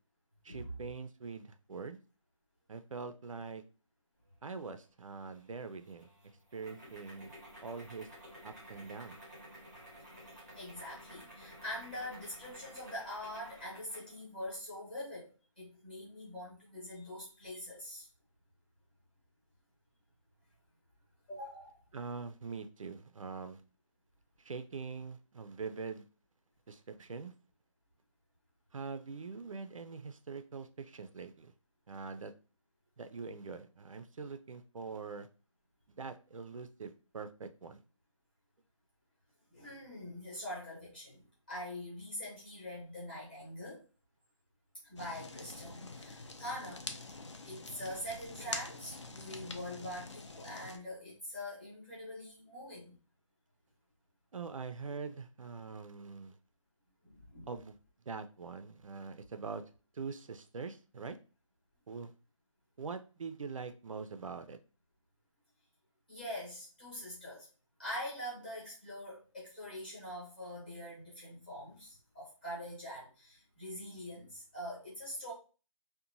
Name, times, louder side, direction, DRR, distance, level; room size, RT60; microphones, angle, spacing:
voice 1, 0.4-2.0 2.7-3.6 4.4-6.1 6.5-7.3 7.6-8.1 8.4-9.2 21.9-23.6 24.4-26.1 26.7-27.3 28.7-31.5 31.9-32.3 33.0-35.3 35.9-37.8 54.3-56.4 57.5-57.8 58.1-59.6 59.9-61.2 61.9-62.1 62.8-64.6, right 4 dB, 75° right, 9 dB, 0.4 m, -43 dB
sound 1, 5.4-14.2, equal, 5° right, 0.7 m, -53 dB
voice 2, 10.3-18.1 21.3-21.8 39.5-43.8 44.8-46.8 47.5-53.0 57.0-57.5 66.1-67.5 67.8-75.3, left 1 dB, 15° left, -7 dB, 0.9 m, -44 dB
Fire, 45.0-50.8, left 3 dB, 60° left, 0.4 m, -46 dB
2.9 x 2.1 x 2.5 m, 0.34 s
figure-of-eight pair, 175°, 17 cm